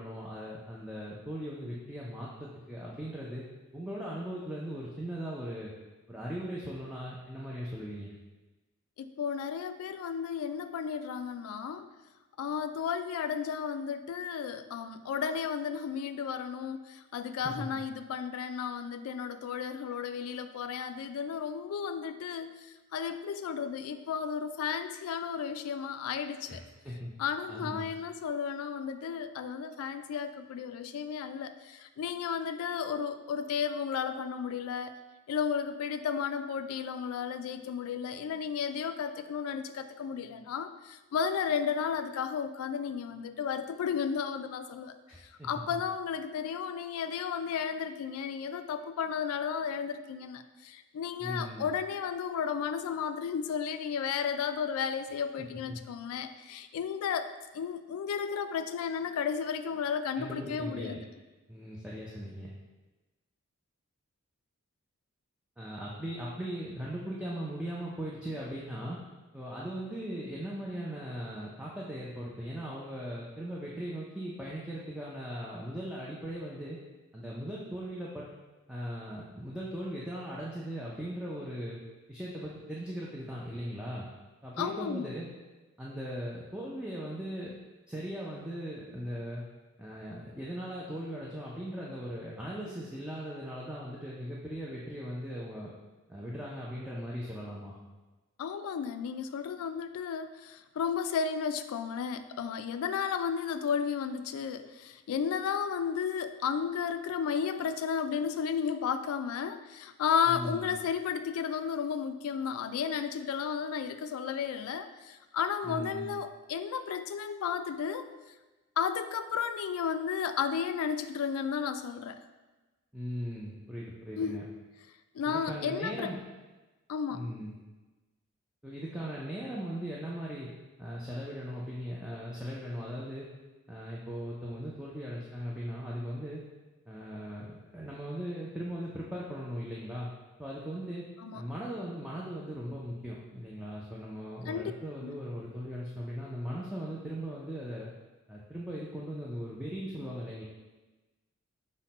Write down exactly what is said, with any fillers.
பண்ணணும். அ அந்த தோல்விய வந்து வெற்றியா மாத்துறதுக்கு அப்படின்றது, உங்களோட அனுபவத்துல இருந்து ஒரு சின்னதா ஒரு ஒரு அறிவுரை சொல்லணும்னா, என்ன மாரியா சொல்லுவீங்க? இப்போ நெறைய பேர் வந்து என்ன பண்ணிடுறாங்கன்னா, ஆ தோல்வி அடைஞ்சா வந்துட்டு, அம் உடனே வந்து நான் மீண்டு வரணும். அதுக்காக நான் இது பண்றேன். நான் வந்துட்டு என்னோட தோழர்களோட வெளியில போறேன். அது இதுன்னு ரொம்ப வந்துட்டு அது எப்படி சொல்றது? இப்போ அது ஒரு ஃபேன்சியான ஒரு விஷயமா ஆயிடுச்சு. ஆனா, ஆமா. நான் என்ன சொல்லுவேன்னா வந்துட்டு, அது வந்து ஃபேன்சியா இருக்கக்கூடிய ஒரு விஷயமே அல்ல. நீங்க வந்துட்டு ஒரு ஒரு தேர்வு உங்களால பண்ண முடியல, இல்ல உங்களுக்கு பிடித்தமான போட்டியில உங்களால ஜெயிக்க முடியல, இல்ல நீங்க எதையோ கத்துக்கணும்னு நெனச்சு கத்துக்க முடியலன்னா, முதல்ல ரெண்டு நாள் அதுக்காக உட்காந்து நீங்க வந்துட்டு வருத்தப்படுங்கன்னு தான் வந்து நான் சொல்லுவேன். அப்பதான் உங்களுக்கு தெரியும், நீங்க எதையோ வந்து இழந்திருக்கீங்க. நீங்க ஏதோ தப்பு பண்ணதுனால தான் அத இழந்திருக்கீங்கன்னு. நீங்க ம். உடனே வந்து உங்களோட மனச மாத்துறேன்னு சொல்லி, நீங்க வேற ஏதாவது ஒரு வேலைய செய்ய போயிட்டீங்கன்னு வச்சுக்கோங்களேன், இந்த இங் இங்க இருக்கிற பிரச்சனை என்னன்னு கடைசி வரைக்கும் உங்களால கண்டுபிடிக்கவே கண்டுபிடிக்க முடியாது. முடியாது. ம். சரியா சொன்னீங்க. அ அப்படி அப்படி கண்டுபிடிக்காம முடியாம போயிடுச்சு அப்படின்னா, அ அது வந்து என்ன மாரியான தாக்கத்த ஏற்படுத்தும்? ஏன்னா, அவங்க திரும்ப வெற்றியை நோக்கி பயணிக்கிறதுக்கான முதல் அடிப்படை வந்து, அந்த முதல் தோல்வியில பட் அ முதல் தோல்வி எதனால அடைஞ்சது அப்படின்ற ஒரு விஷயத்த பத்தி தெரிஞ்சுக்கிறதுக்கு தான் இல்லைங்களா? அப்படி ஆமாமா. இருக்கும்போது, அந்த தோல்விய வந்து சரியா வந்து அந்த அ எதனால தோல்வி அடைஞ்சோம் அப்படின்ற அந்த ஒரு அனாலிசிஸ் இல்லாததுனால தான் வந்துட்டு மிகப்பெரிய வெற்றிய வந்து அவங்க அ விடுறாங்க அப்படின்ற மாரி சொல்லலாமா? ஆமாங்க. நீங்க சொல்றது வந்துட்டு ரொம்ப சரின்னு வச்சுக்கோங்களேன். அ எதனால வந்து இந்த தோல்வி வந்துச்சு? என்னதான் வந்து அங்க இருக்கிற மைய பிரச்சனை அப்படின்னு சொல்லி நீங்க பார்க்காம, ஆ உங்கள ம். சரிப்படுத்திக்கிறது வந்து ரொம்ப முக்கியம் தான். அதையே நெனச்சுக்கிட்டெல்லாம் வந்து நான் இருக்க சொல்லவே இல்ல. ஆனா முதல்ல ம். என்ன பிரச்சனைன்னு பார்த்துட்டு, அதுக்கப்புறம் நீங்க வந்து அதையே நெனச்சுக்கிட்டு இருங்கன்னு தான் நான் சொல்றேன். ம். புரியுது, புரியுதுங்க. நான் இதுக்கான என்ன பிர நேரம் ஆமா. ம். இதுக்கான நேரம் வந்து என்ன மாரி அ செலவிடணும் அப்படின்னு அ செலவிடணும்? அதாவது அ இப்போ ஒருத்தவங்க வந்து தோல்வி அடைஞ்சுட்டாங்க அப்படின்னா, அதுக்கு வந்து அ நம்ம வந்து திரும்ப வந்து பிரிப்பேர் பண்ணணும் இல்லைங்களா? ஸோ அதுக்கு வந்து ஆமா. மனது வந்து மனது வந்து ரொம்ப முக்கியம் இல்லைங்களா? ஸோ நம்ம ஒரு இடத்துல வந்து கண்டிப்பாங்க. ஒரு ஒரு தோல்வி அடைஞ்சுட்டோம் அப்படின்னா, அந்த மனச வந்து திரும்ப வந்து அத அ திரும்ப இது கொண்டு வந்து அந்த ஒரு வெறின்னு சொல்லுவாங்க இல்லைங்களா?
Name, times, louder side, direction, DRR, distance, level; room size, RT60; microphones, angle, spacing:
voice 1, 0.0-3.4 3.7-5.7 6.1-8.1 17.4-17.8 26.5-27.1 27.5-27.9 45.1-45.8 51.2-51.7 55.7-55.8 60.2-61.0 61.5-62.5 65.6-69.0 69.3-76.8 77.1-78.3 78.7-81.8 82.1-84.1 84.4-85.3 85.8-87.5 87.9-89.4 89.8-95.7 96.1-97.8 110.3-110.7 115.6-116.1 122.9-124.4 125.2-126.2 127.1-127.6 128.6-130.5 130.8-133.2 133.7-136.4 136.9-140.1 140.4-141.0 141.3-147.9 148.3-150.4, equal, 5° right, -6 dB, 0.4 m, -39 dB
voice 2, 9.0-11.9 12.4-26.6 27.2-35.0 35.3-44.9 45.4-57.3 57.5-61.0 84.6-85.1 98.4-118.1 118.8-122.2 124.2-124.4 125.1-126.1 126.9-127.3 141.2-141.4 144.5-144.7 145.0-145.1, left 7 dB, 85° left, 13 dB, 0.3 m, -33 dB
5.7 x 2.1 x 4.1 m, 1.2 s
head